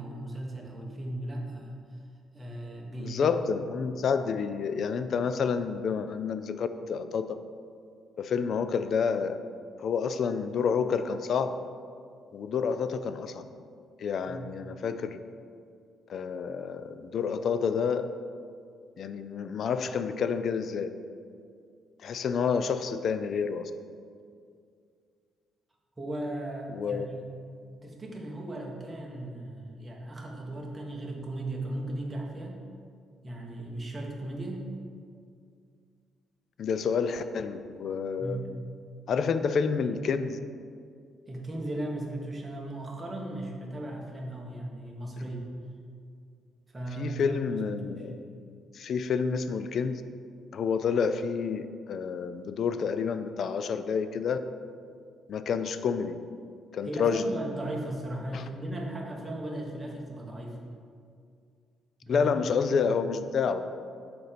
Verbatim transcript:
المسلسل أو الفيلم، لأ آآ بي بالضبط، محمد سعد بي يعني أنت مثلًا بما إنك ذكرت قطاطة، ففيلم عوكل ده هو أصلًا دور عوكل كان صعب، ودور قطاطة كان أصعب، إمم، يعني أنا فاكر آآ دور قطاطة ده يعني م ما أعرفش كان بيتكلم كده إزاي، تحس إن هو شخص تاني غيره أصلًا، هو و يعني تفتكر هو لو كان يعني أخد أدوار تانية غير الكوميديا كان ممكن ينجح فيها؟ يعني مش شرط كوميديا؟ ده سؤال حلو، مم. عارف أنت فيلم الكنز؟ الكنز لا ما سمعتوش، أنا مؤخرا مش بتابع أفلام أوي يعني مصرية، في فما فيلم سمعتوش. في فيلم اسمه الكنز، هو طلع فيه آآ بدور تقريبًا بتاع عشر دقايق كده، ما كانش كوميدي، كان هي أفلامه تراجيدي. بقت ضعيفة الصراحة، ادينا الحق أفلامه بدأت في الآخر تبقى ضعيفة. لا، لا مش قصدي هو مش بتاعه،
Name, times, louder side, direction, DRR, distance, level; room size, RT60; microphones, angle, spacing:
voice 1, 0.0-1.8 2.3-3.3 14.3-14.5 26.0-27.3 27.8-32.6 33.2-34.7 38.2-38.5 41.3-45.4 46.7-48.0 56.9-60.6 62.0-62.3 62.6-62.8, right 1 dB, 20° right, -2 dB, 1.2 m, -37 dB
voice 2, 3.0-7.4 8.2-9.4 9.8-11.5 12.3-13.4 14.0-15.2 16.1-18.1 19.0-20.9 22.0-23.7 26.7-27.1 36.6-38.4 39.1-40.4 47.0-48.2 48.7-50.0 50.5-54.4 55.3-56.2 56.7-57.3 58.3-58.4 62.1-63.6, left 6 dB, 60° left, 10 dB, 0.4 m, -29 dB
6.6 x 4.4 x 5.1 m, 2.3 s
cardioid pair, 90°, 0 cm